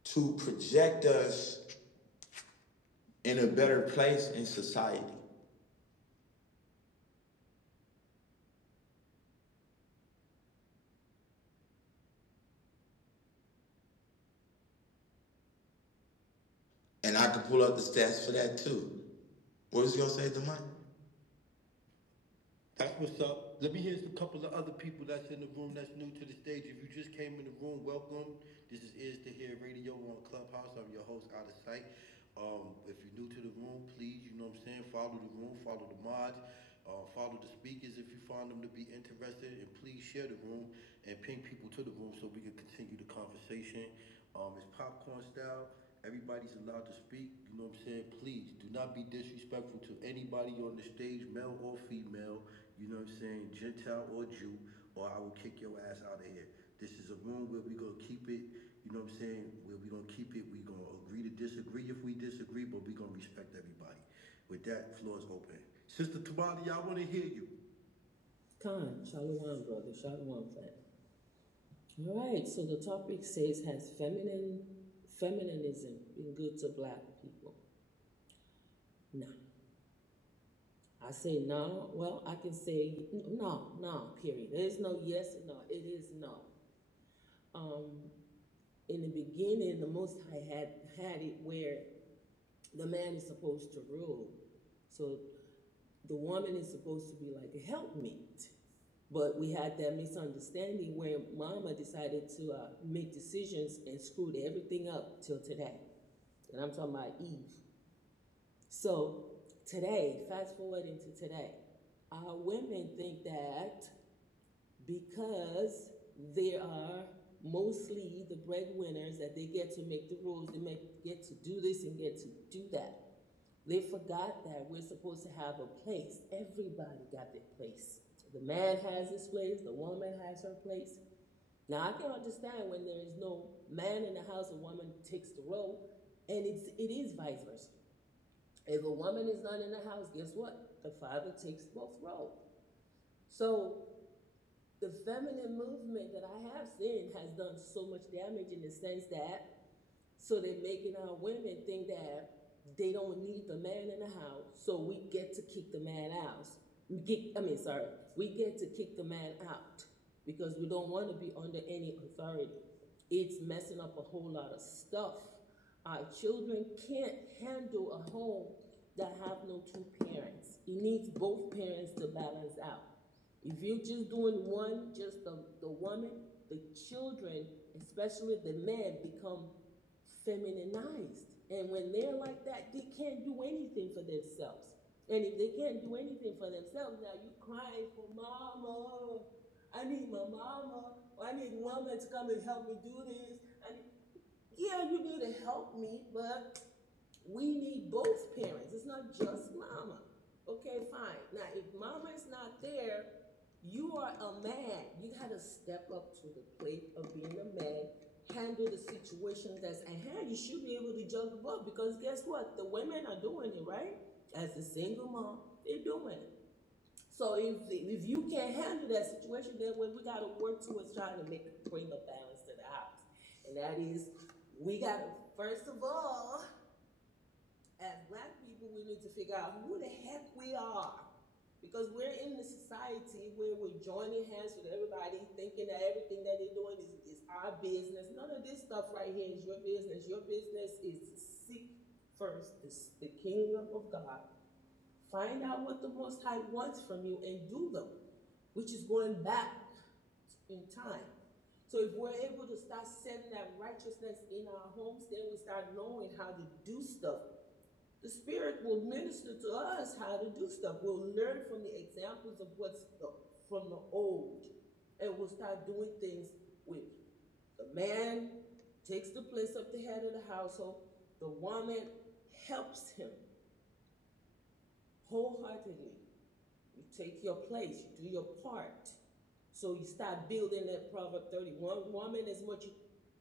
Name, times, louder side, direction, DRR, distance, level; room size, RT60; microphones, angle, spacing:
voice 1, 0.0-1.6 2.3-2.4 3.2-5.1 17.0-18.9 19.7-20.8, left 2 dB, 45° left, 6 dB, 0.9 m, -31 dB
voice 2, 22.8-45.7 46.0-56.5 56.8-65.6 65.9-67.4, right 2 dB, 55° right, 8 dB, 0.8 m, -45 dB
voice 3, 68.6-70.7 72.0-74.6 75.1-77.5 79.1-79.4 81.0-86.5 87.5-88.2 88.9-91.9 92.7-94.3 94.9-95.2 96.0-98.5 99.1-105.8 106.5-107.6 108.7-109.1 109.7-111.5 112.1-113.9 114.8-115.7 116.2-117.1 117.4-122.9 123.7-127.9 128.2-130.9 131.7-135.8 136.3-137.7 138.7-140.6 140.8-142.3 143.3-143.8 144.8-149.4 150.2-152.3 152.6-156.6 156.9-157.9 158.2-159.9 160.3-162.5 163.1-165.4 165.8-168.5 168.9-170.4 170.7-172.8 173.4-176.1 176.5-177.5 177.7-179.5 180.1-181.1 181.5-184.6 185.1-189.3 189.7-193.8 194.6-196.5 197.2-200.0 200.5-203.1 203.6-207.9 208.3-214.0 214.3-215.4 215.6-216.2 217.1-226.5 227.8-231.1 231.6-241.0 241.5-241.7 242.2-244.2 245.1-247.9 248.5-249.9 250.5-251.1 251.7-257.2 258.0-263.2 263.5-264.4 265.0-266.3 266.7-266.9 267.6-268.3 268.9-270.8 271.2-271.9 272.3-273.1 275.1-276.0 276.7-278.9 279.5-282.7, right 1 dB, 20° right, 7 dB, 0.6 m, -42 dB
15.5 x 8.7 x 2.7 m, 1.1 s
head